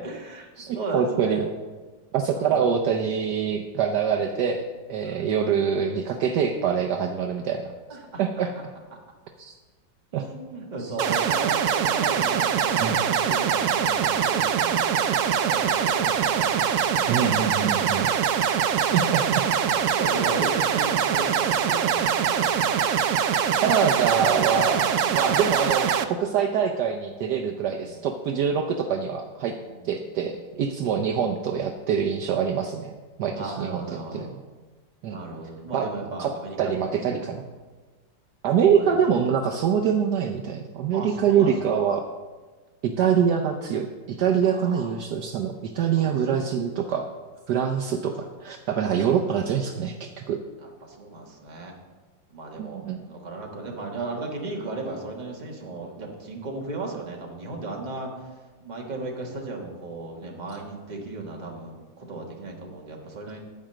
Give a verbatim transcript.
そうなんですね。本当に。朝から大谷が流れて、えー夜にかけてバレーが始まるみたいな。そうなんですね。うんうんうんうん。カナダは、まあでもあの、国際大会に出れるくらいです。トップじゅうろくとかには入ってて、いつも日本とやってる印象ありますね。毎年日本とやってる。うん。なるほど。まあでもやっまあ、勝ぱアメリったり負けカ。たりかな。アメリカでもなんかそうでもないみたいな。アメあ、リカよりかそうなんですか。は、イタリアが強い。イタリアかな、優勝したの。イタリア、ブラジルとか、フランスとか。やっぱなんかヨーロッパが強いんですかね、結局。やっぱそうなんですね。まあでも、だからなんかね、まあ、あれだけリーグがあれば、それなりの選手も、やっぱ人口も増えますよね。多分日本であんな、毎回毎回スタジアムをこう、ね、満員にできるような多分ことはできないと思うんで、やっぱそれなりに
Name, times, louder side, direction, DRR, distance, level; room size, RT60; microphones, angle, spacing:
voice 1, 0.0-1.4 2.3-2.7 5.0-5.3 7.9-8.5 10.1-17.4 18.3-19.0 20.0-22.8 27.8-27.9 29.6-29.9 33.3-34.4 35.1-37.3 38.7-39.0 40.9-41.8 44.4-45.0 46.0-46.5 50.6-51.7 52.3-58.3 58.6-63.4, right 3 dB, 25° right, 0 dB, 1.4 m, -36 dB
voice 2, 0.6-1.5 2.1-4.6 4.9-7.7 8.2-8.5 9.4-9.5 10.1-10.3 10.8-10.9 12.8-13.0 17.1-18.1 18.8-19.5 19.7-19.8 23.6-29.5 29.8-32.9 33.2-33.8 34.1-34.3 35.0-35.2 35.7-35.9 36.2-36.3 36.6-37.4 38.4-42.0 42.8-47.1 47.5-50.4 52.6-53.0, right 7 dB, 70° right, 3 dB, 1.2 m, -25 dB
sound 1, 11.0-26.0, right 8 dB, 85° right, 0.6 m, -23 dB
11.0 x 5.0 x 7.4 m, 1.3 s
omnidirectional pair, 2.0 m